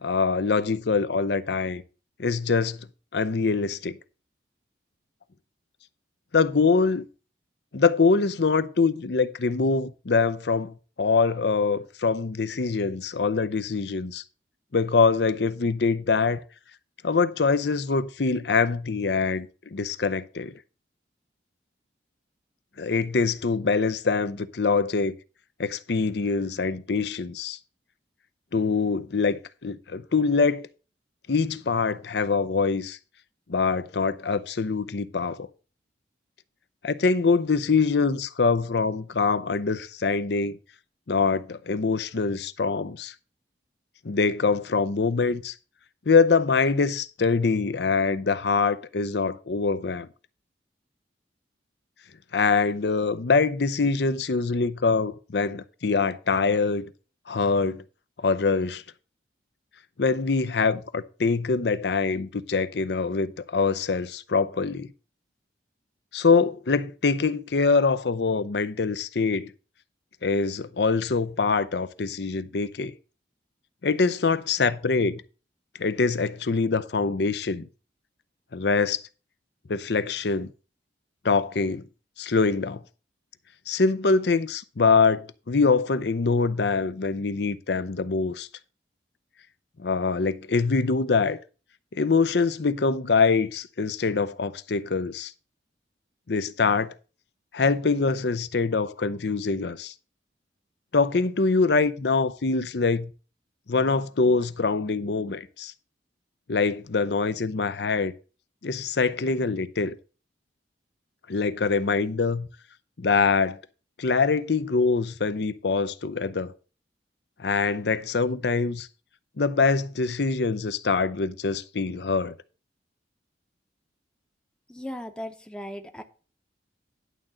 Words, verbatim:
uh, logical all the time is just unrealistic. The goal the goal is not to like remove them from all uh, from decisions all the decisions, because like if we did that, our choices would feel empty and disconnected. It is to balance them with logic, experience, and patience, to like l- to let each part have a voice but not absolutely power. I think good decisions come from calm understanding, not emotional storms. They come from moments where the mind is steady and the heart is not overwhelmed. And uh, bad decisions usually come when we are tired, hurt, or rushed. When we have not taken the time to check in uh, with ourselves properly. So, like taking care of our mental state is also part of decision making. It is not separate, it is actually the foundation. Rest, reflection, talking, slowing down. Simple things, but we often ignore them when we need them the most. Uh, like if we do that, emotions become guides instead of obstacles. They start helping us instead of confusing us. Talking to you right now feels like one of those grounding moments, like the noise in my head is settling a little, like a reminder that clarity grows when we pause together, and that sometimes the best decisions start with just being heard. Yeah, that's right.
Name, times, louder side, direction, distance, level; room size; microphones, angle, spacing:
voice 1, 0.0-1.8 2.2-2.9 3.1-4.0 6.3-7.1 7.7-14.2 14.7-16.4 17.0-20.6 22.8-25.1 25.6-27.6 28.5-30.7 31.3-33.0 33.5-35.5 36.8-40.6 41.1-43.1 44.0-45.5 46.1-50.1 52.3-56.9 57.3-57.8 58.2-58.8 60.0-64.9 66.1-69.5 70.2-72.9 73.8-75.2 75.8-77.7 78.5-79.0 79.7-80.5 81.2-81.9 82.2-82.8 83.7-88.5 89.8-91.4 91.9-95.3 96.3-96.9 97.5-99.9 100.9-103.1 103.7-105.7 106.5-108.1 108.6-110.0 111.3-112.5 113.0-113.6 114.0-116.5 117.4-118.9 119.4-122.4, left 4 dB, 65° left, 0.6 m, -24 dB
voice 2, 124.7-126.0, equal, 5° left, 0.8 m, -37 dB
11.0 x 3.8 x 7.5 m
head